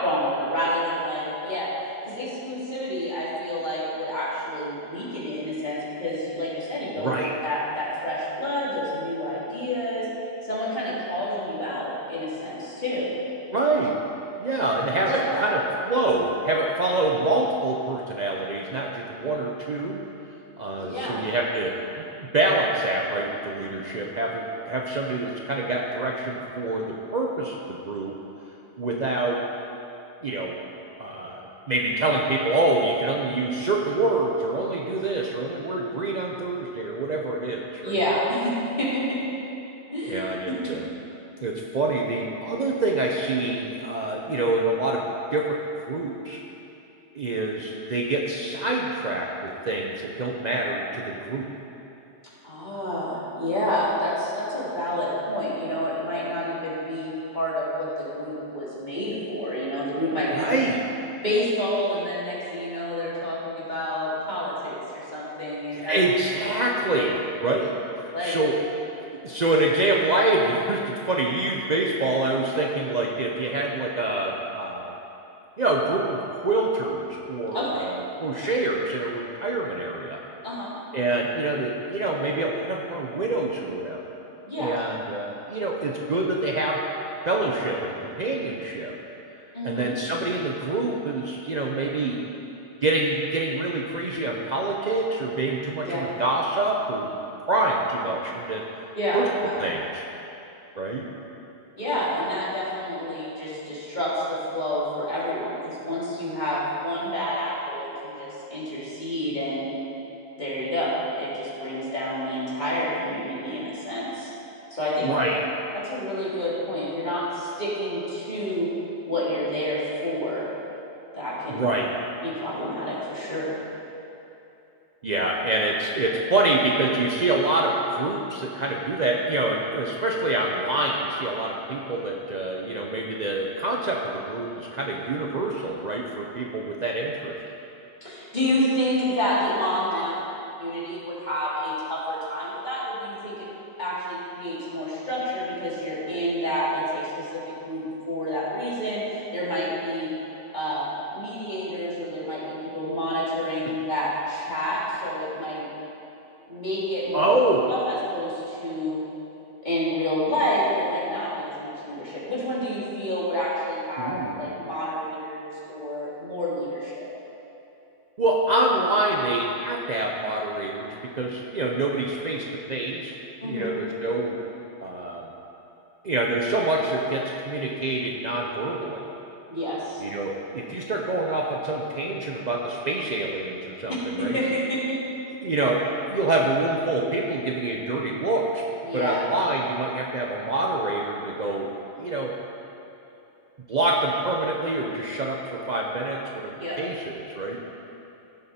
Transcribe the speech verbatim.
Rather than, like yeah, 'cause exclusivity, I feel like, would actually weaken it in a sense because you like you said, you don't get Right. that that fresh blood, those new ideas, someone kinda calling you out in a sense too. Right. Yeah, and have it kind of flow, have it follow multiple personalities, not just one or two, uh, so Yeah. you have to balance that right with the leadership, have have somebody that's kinda got direction for the purpose of the group without, you know, uh, maybe telling people, "Oh, you can only use certain words or only do this or only wear green on Thursday," or whatever it is, right? Yeah. Yeah, and it's, uh, it's funny, the other thing I see, uh, you know, in a lot of different groups is they get sidetracked with things that don't matter to the group. Ah, yeah, that's that's a valid point, you know, it might not even be part of what the group was made for, you know, the group might be doing Right. baseball, and then next thing you know, they're talking about politics or something, and that's Exactly, right? like So so an example I had used, it's funny, you used baseball, I was thinking, like, if you had, like, a, uh, you know, a group of quilters or, Okay. uh, crocheters in a retirement area, Uh-huh. and, you know, the you know, maybe a lot of them are widows or whatever, Yeah. and, uh, you know, it's good that they have fellowship and companionship, and then Mhm. somebody in the group is, you know, maybe getting getting really crazy on politics or being too much of a Yeah. gossip or crying too much into Yeah. personal things, right? Yeah, and that definitely just disrupts the flow for everyone, 'cause once you have one bad apple, it can just intercede, and there you go, it just brings down the entire community in a sense. So I think Right. that's a really good point, if you're not sticking to what you're there for, that can Right. be problematic for sure. Yeah, and it's it's funny because you see a lot of groups that kind of do that, you know, especially online, you see a lot of people that, uh, you know, maybe the concept of the group is kind of universal, right, for people with that interest. Do you think that the online community would have a tougher time with that, or do you think it actually creates more structure because you're in that, let's say, specific group for that reason? There might be, uh, mediators or there might be people monitoring that chat, so it might make it more Oh! tough as opposed to in real life, there might not be as much leadership. Which one do you feel would actually have, Ooh. like, moderators or more leadership? Well, online, they have to have moderators because, you know, nobody's face to face, you know, Mhm. there's no, um you know, there's so much that gets communicated non-verbally. Yes. You know, if you start going off on some tangent about the space aliens or something, right, you know, you'll have a room full of people giving you dirty looks, but Yeah. online, you might have to have a moderator to go, you know block them permanently or just shut up for five minutes, whatever the Yep. case is, right?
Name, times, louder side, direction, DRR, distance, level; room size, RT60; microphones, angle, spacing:
voice 1, 0.0-1.7 2.0-7.1 7.4-10.1 10.4-13.1 15.0-15.5 20.9-21.3 37.8-38.5 38.8-39.0 39.9-40.2 52.4-60.4 61.2-65.9 68.1-68.4 77.5-77.9 80.4-80.7 84.4-84.7 89.5-89.9 95.8-96.0 99.0-99.5 101.8-109.7 110.4-110.9 111.2-114.3 114.7-115.1 115.8-118.7 119.1-120.4 121.1-121.7 122.2-123.5 138.0-140.1 140.6-143.3 143.8-150.1 150.5-155.6 156.5-157.2 157.7-159.0 159.6-167.0 173.4-173.7 179.5-180.0 184.3-184.9 188.8-189.2 196.6-196.8, equal, 40° left, -9 dB, 3.2 m, -28 dB
voice 2, 7.0-7.3 13.5-14.0 14.4-20.0 20.6-28.1 28.8-29.4 30.2-30.6 31.0-38.0 40.0-40.9 41.4-45.6 45.9-46.4 47.1-51.5 60.3-60.8 65.7-67.7 68.0-68.6 69.0-75.0 75.6-80.2 80.9-84.0 84.6-86.8 87.2-88.9 89.6-92.2 92.8-97.2 97.5-98.6 99.1-99.3 99.6-100.0 100.8-101.1 115.0-115.4 121.5-122.0 125.0-137.4 157.1-157.6 164.0-164.5 168.2-174.4 174.8-175.3 176.0-179.1 180.0-184.4 185.4-188.7 188.9-192.4 193.7-197.6, right 2 dB, 45° right, -1 dB, 0.8 m, -26 dB
15.5 x 7.9 x 4.3 m, 2.9 s
omnidirectional pair, 1.2 m